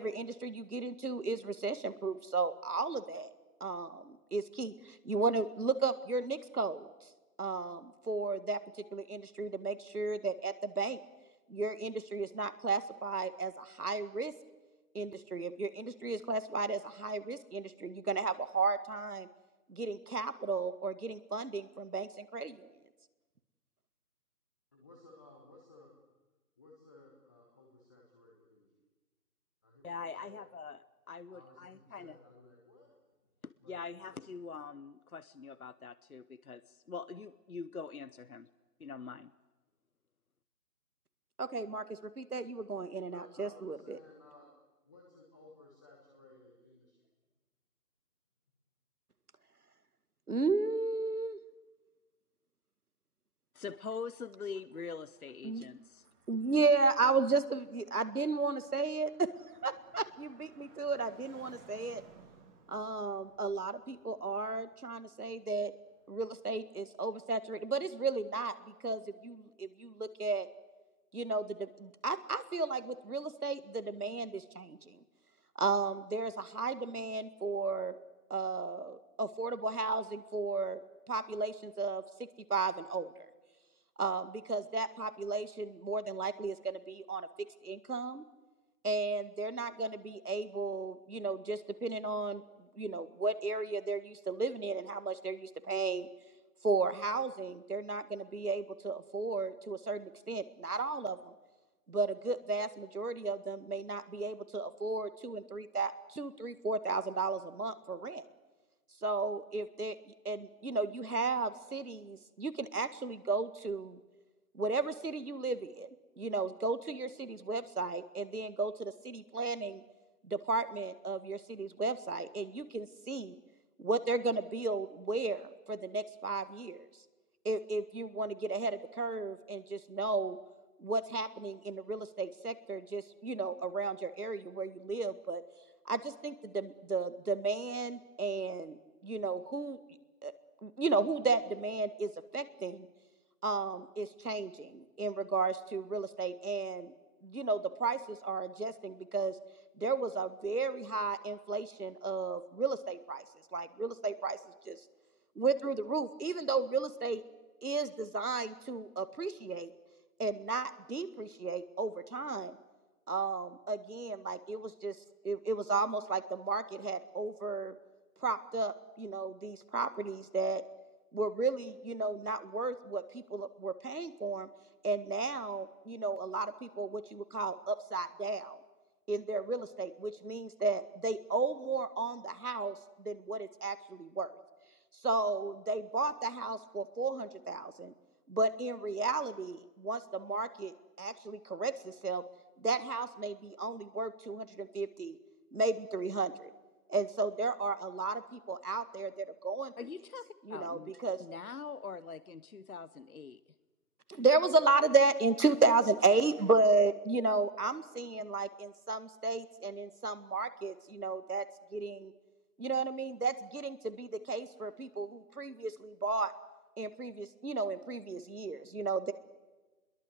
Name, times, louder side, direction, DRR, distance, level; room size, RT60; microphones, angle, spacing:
voice 1, 0.0-3.3 3.6-6.9 7.4-8.6 8.9-11.0 11.5-14.3 14.9-19.3 19.7-22.7 41.4-44.0 50.3-51.4 55.4-55.7 56.3-59.3 59.6-62.0 62.7-65.7 66.1-70.5 71.1-75.0 75.6-78.0 78.3-80.8 81.1-82.0 82.5-83.3 84.0-87.3 87.6-88.2 88.8-92.4 92.8-96.1 96.6-101.3 101.9-108.2 109.0-114.0 114.5-115.9 116.2-119.8 120.2-123.4 123.8-126.9 127.5-130.4 130.8-135.4 135.9-138.8 139.0-139.8 140.2-140.3 140.6-142.9 143.4-146.9 147.2-149.4 149.8-153.2 153.5-154.4 154.7-154.8 155.4-157.2 157.6-159.7 160.2-162.6 163.1-165.0 165.2-167.8 168.2-170.6 171.1-174.5 174.8-178.6 179.1-184.3 185.0-187.9 188.3-192.2 192.6-195.2 195.5-196.5 196.9-199.7 200.5-201.2 204.1-211.4 211.7-212.1 212.6-216.3 216.8-219.1, right 3 dB, 65° right, 12 dB, 2.0 m, -34 dB
voice 2, 24.7-25.9 26.6-28.7 29.6-29.9 30.2-30.5 31.3-32.9 33.6-33.8 34.1-34.2 43.1-44.5 44.8-47.0, left 2 dB, 10° left, -1 dB, 1.4 m, -58 dB
voice 3, 29.8-30.8 31.1-32.2 33.4-38.5 38.8-39.3 53.5-56.0 199.8-200.9 201.2-203.4, left 5 dB, 60° left, 17 dB, 1.0 m, -44 dB
Car passing by, 54.1-66.1, right 5 dB, 10° right, 2.2 m, -62 dB
28.0 x 22.0 x 8.0 m, 1.2 s
figure-of-eight pair, 160°, 48 cm